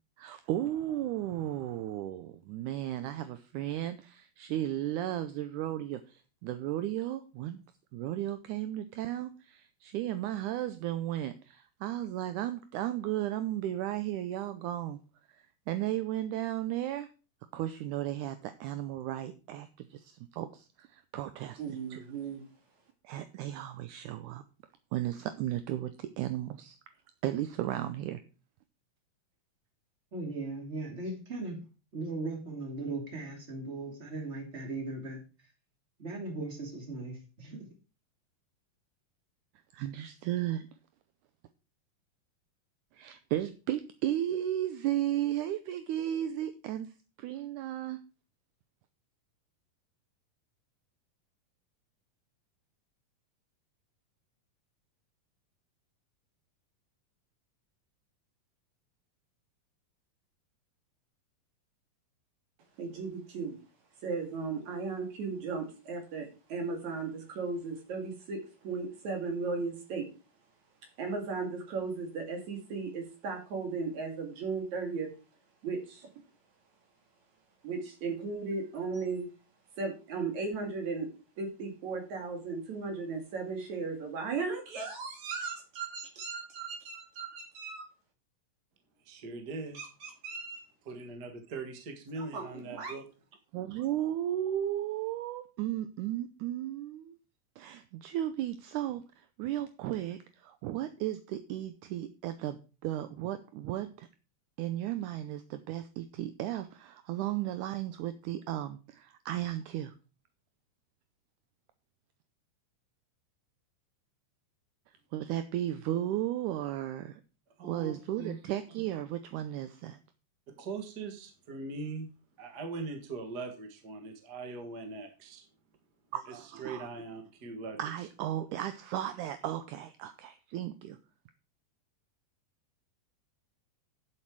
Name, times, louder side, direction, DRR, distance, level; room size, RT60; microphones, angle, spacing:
voice 1, 0.2-7.6 7.9-15.0 15.3-17.1 17.5-22.0 23.0-24.4 24.9-26.8 27.2-28.2 39.7-40.7 42.9-46.9 47.2-48.0 93.5-97.2 97.6-104.1 104.6-109.9 115.1-117.2 117.6-120.0 126.1-126.9 127.8-131.0, right 12 dB, 80° right, 11 dB, 2.0 m, -35 dB
voice 2, 21.6-22.4 62.8-63.6 64.0-70.1 71.0-75.1 75.6-76.1 77.6-79.3 79.8-81.1 81.4-87.9 89.7-90.6 92.2-93.0, right 4 dB, 60° right, 3 dB, 3.4 m, -36 dB
voice 3, 30.1-31.6 31.9-35.2 36.0-37.7, right 2 dB, 20° right, 2 dB, 2.8 m, -38 dB
voice 4, 89.0-89.8 90.8-93.0 117.6-117.9 118.2-118.4 120.6-122.1 122.4-125.5 126.6-127.8, right 3 dB, 40° right, 4 dB, 1.5 m, -41 dB
10.0 x 7.6 x 4.6 m, 0.34 s
omnidirectional pair, 3.9 m